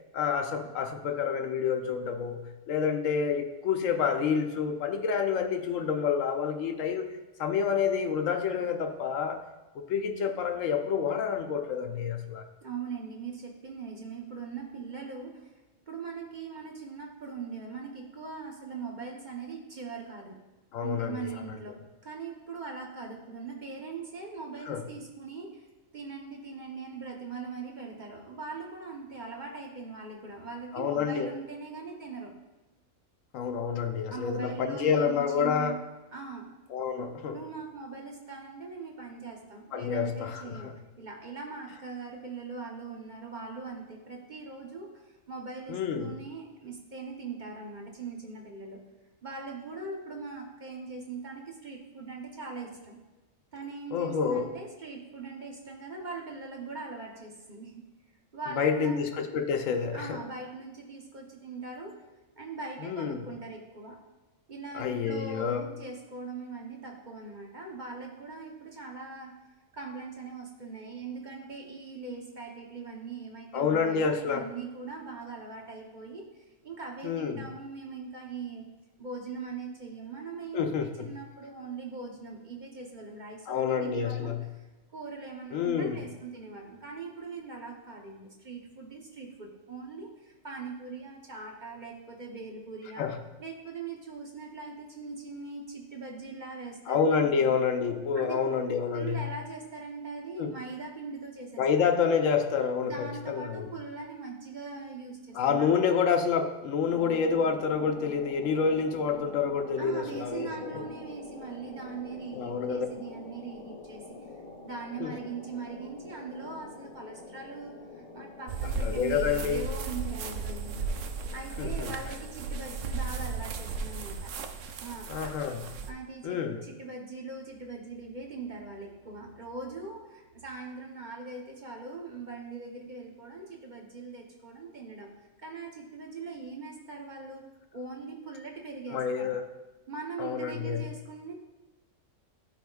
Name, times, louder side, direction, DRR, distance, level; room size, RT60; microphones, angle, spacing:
voice 1, 0.1-2.4 2.7-9.4 9.9-12.4 20.7-21.4 24.7-24.8 30.7-31.3 33.3-35.8 36.7-37.4 39.7-40.8 45.7-46.1 53.9-54.5 58.6-60.2 62.8-63.3 64.7-65.7 73.5-74.5 77.0-77.4 80.5-81.1 83.5-84.4 85.5-86.0 93.0-93.2 96.9-99.2 100.4-100.5 101.6-103.7 105.3-110.8 112.3-112.9 115.0-115.1 118.8-119.6 121.6-121.9 125.1-125.6 126.2-126.6 138.9-139.4 140.2-140.8, left 6 dB, 80° left, 6 dB, 1.0 m, -28 dB
voice 2, 12.6-15.5 15.9-20.4 20.8-21.8 22.0-25.7 25.9-32.3 34.1-35.8 36.1-36.5 37.3-48.8 49.2-53.0 53.5-57.8 58.3-59.0 59.9-61.9 62.3-64.0 64.5-69.3 69.7-78.7 79.0-84.6 84.9-93.1 93.4-97.0 97.4-97.5 98.1-98.4 98.9-102.0 102.8-106.0 109.8-114.1 114.6-120.9 121.3-124.3 124.8-125.3 125.9-135.1 135.4-137.4 137.7-139.4 139.9-141.3, right 4 dB, 40° right, -1 dB, 0.9 m, -41 dB
sound 1, 106.8-124.1, left 3 dB, 35° left, 0.6 m, -46 dB
sound 2, 118.5-125.9, right 4 dB, 75° right, 0.9 m, -35 dB
12.5 x 4.2 x 2.3 m, 1.1 s
omnidirectional pair, 1.3 m